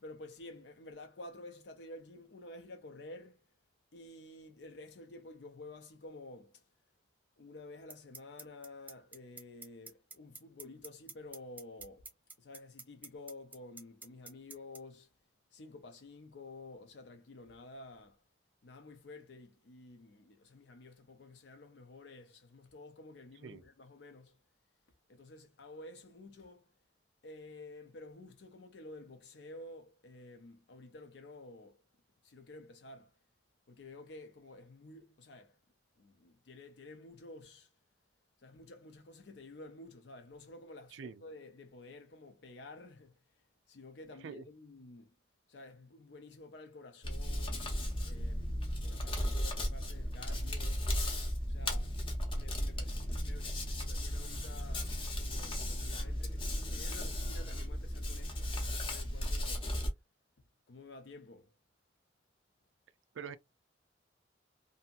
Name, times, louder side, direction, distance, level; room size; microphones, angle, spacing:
voice 1, 0.0-3.4 3.9-6.6 7.4-12.1 12.4-15.1 15.5-18.2 18.6-24.4 25.1-26.7 27.2-31.8 32.2-33.1 33.7-35.6 36.0-37.7 38.4-43.2 43.7-45.1 45.5-50.9 51.5-52.0 52.2-59.8 60.7-61.5, left 2 dB, 65° left, 0.5 m, -51 dB
sound 1, 7.9-14.8, right 4 dB, 10° right, 0.4 m, -47 dB
voice 2, 40.9-41.2 44.2-44.4 63.1-63.4, right 6 dB, 80° right, 0.4 m, -44 dB
Hands, 47.0-59.9, equal, 25° left, 0.7 m, -35 dB
2.7 x 2.6 x 2.4 m
head